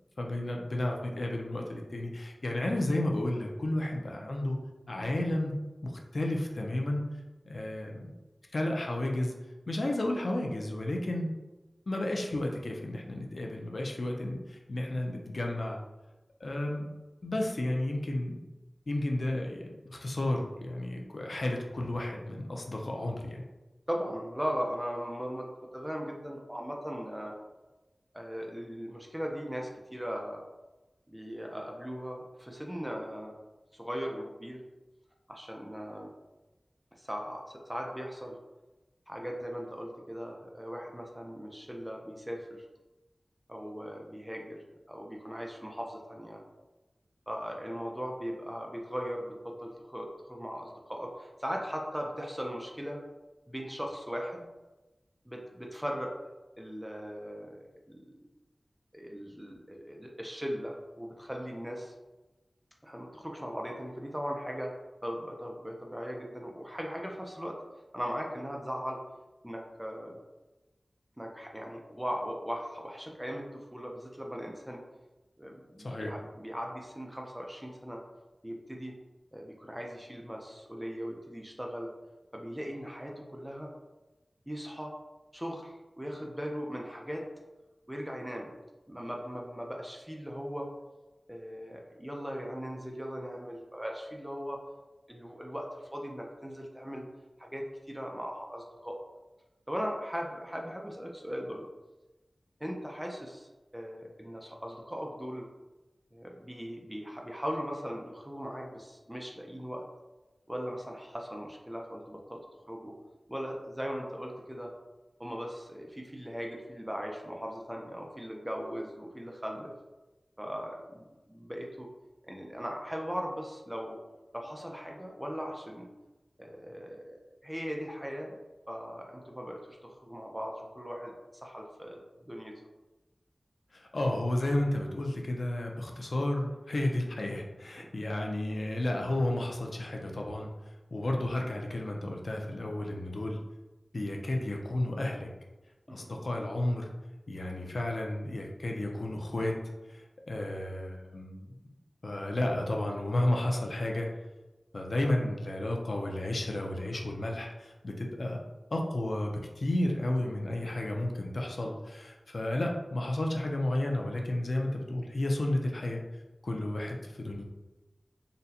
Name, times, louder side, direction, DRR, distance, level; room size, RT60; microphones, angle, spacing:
voice 1, 0.2-4.6 4.9-5.6 5.8-7.1 7.5-8.1 8.5-9.3 9.7-11.3 11.9-15.8 16.4-16.9 17.2-18.4 18.9-23.4 75.8-76.1 133.7-140.5 140.9-143.4 143.9-145.3 145.9-146.9 147.3-149.5 149.9-151.5 152.0-154.1 154.7-158.4 158.7-166.0 166.4-167.4, left 1 dB, 65° left, 1 dB, 0.5 m, -32 dB
voice 2, 23.9-25.5 25.7-27.3 28.1-30.4 31.1-33.4 33.7-34.6 35.3-36.1 37.0-38.4 39.1-42.4 43.5-46.4 47.3-53.0 53.5-54.5 55.3-56.1 56.6-58.1 58.9-61.9 62.8-64.7 65.0-67.6 67.9-69.0 69.4-70.2 71.2-74.8 75.4-78.0 78.4-78.9 79.3-81.9 82.3-83.7 84.5-84.9 85.3-87.3 87.9-88.5 88.9-90.7 91.3-94.6 95.1-97.0 97.4-99.0 99.7-101.7 102.6-105.5 106.1-109.8 110.5-112.4 112.7-112.9 113.3-114.7 115.2-119.7 120.4-121.9 122.3-124.0 124.3-125.8 126.4-127.2 127.4-128.4 128.7-132.5 137.8-137.9 145.9-146.1, equal, 10° right, 0 dB, 0.4 m, -38 dB
3.8 x 2.1 x 2.7 m, 1.1 s
wide cardioid pair, 70°, 0 cm